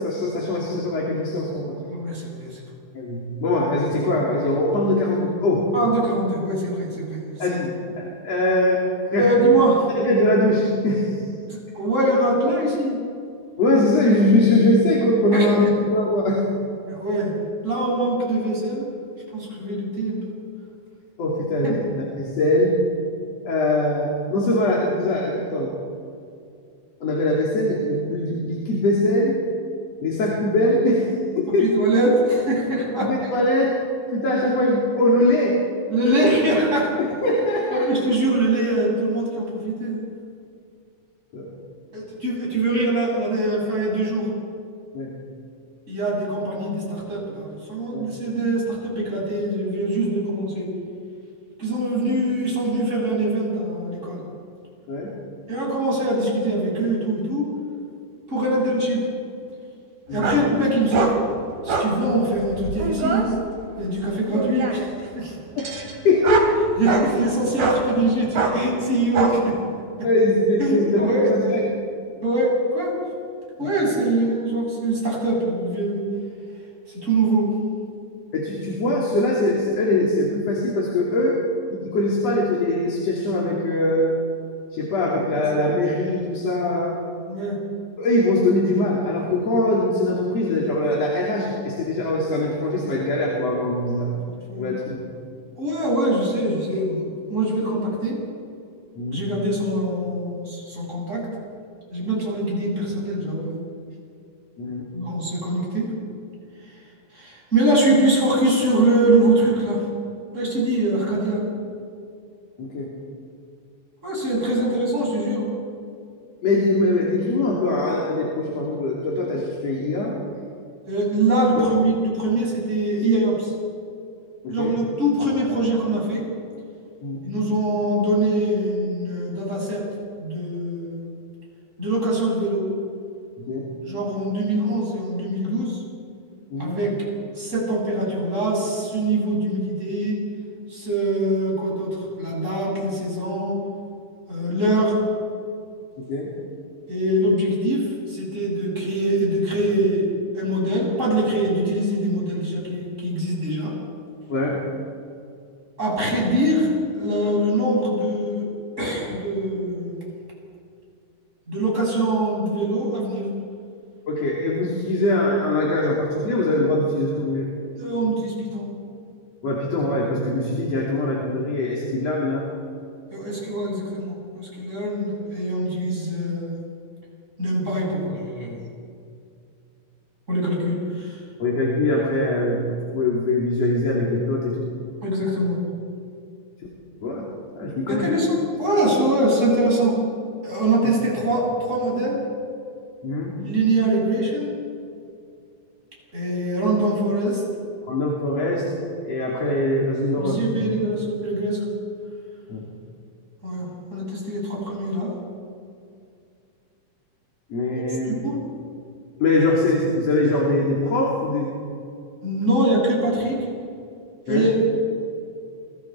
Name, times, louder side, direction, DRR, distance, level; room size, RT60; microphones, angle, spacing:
voice 1, 0.0-1.9 2.9-5.7 7.4-8.8 9.1-9.3 9.9-11.1 13.6-16.4 21.2-22.8 23.5-25.7 27.0-29.3 30.0-31.1 31.4-31.7 32.9-33.7 34.1-35.6 36.0-36.4 37.0-37.9 41.3-41.6 44.9-45.2 47.9-48.1 54.9-55.1 60.1-60.3 65.6-65.8 66.0-66.4 70.0-71.6 73.6-73.9 78.3-81.4 81.7-84.2 84.7-87.0 88.0-94.1 94.6-95.0 99.0-99.2 104.6-104.8 112.6-112.9 116.4-120.2 121.5-121.7 124.4-124.8 127.0-127.2 133.4-133.7 136.5-136.8 146.0-146.3 154.3-154.6 164.1-167.5 169.4-172.4 181.4-184.7 187.0-187.3 187.6-188.1 193.0-193.3 197.9-198.6 199.0-200.5 202.5-202.7 207.5-208.2 209.2-211.5 214.3-214.5, left 1 dB, 55° left, -3 dB, 3.9 m, -22 dB
voice 2, 1.9-2.6 5.7-7.6 9.2-9.8 11.5-13.0 15.3-15.7 16.9-17.3 17.6-18.9 19.3-20.3 21.6-21.7 31.5-33.1 35.9-36.9 37.7-40.0 41.9-44.3 45.9-50.7 51.6-54.2 55.5-57.5 58.3-59.1 60.1-61.1 61.6-63.3 63.8-65.3 66.8-69.6 70.6-71.3 72.2-72.9 73.6-76.0 76.9-77.5 85.3-85.7 87.3-87.6 94.5-94.7 95.6-97.0 97.3-98.2 99.1-101.2 101.9-103.6 104.9-105.9 107.1-109.8 110.3-111.4 114.0-115.5 120.9-123.5 124.5-126.2 127.2-129.9 130.2-131.1 131.8-132.6 133.8-135.8 136.6-136.9 137.3-140.2 140.7-143.6 144.3-144.9 146.9-150.0 150.3-153.7 155.8-156.7 156.9-158.4 158.8-160.0 161.5-163.2 167.8-168.7 173.1-176.5 177.4-178.5 180.3-181.2 185.0-185.6 187.9-190.0 190.4-192.2 193.4-194.5 196.1-197.4 200.2-201.7 203.4-205.1 208.1-208.4 212.2-213.5 214.3-214.5, right 1 dB, 20° right, -4 dB, 7.6 m, -23 dB
sound 1, 60.2-60.4 60.9-61.1 61.7-61.9 62.5-63.2 64.3-64.9 65.6-67.1 67.6-67.8 68.3-68.6 69.1-69.3, right 4 dB, 75° right, 4.4 m, -23 dB
29.0 x 22.5 x 4.6 m, 2.4 s
omnidirectional pair, 3.7 m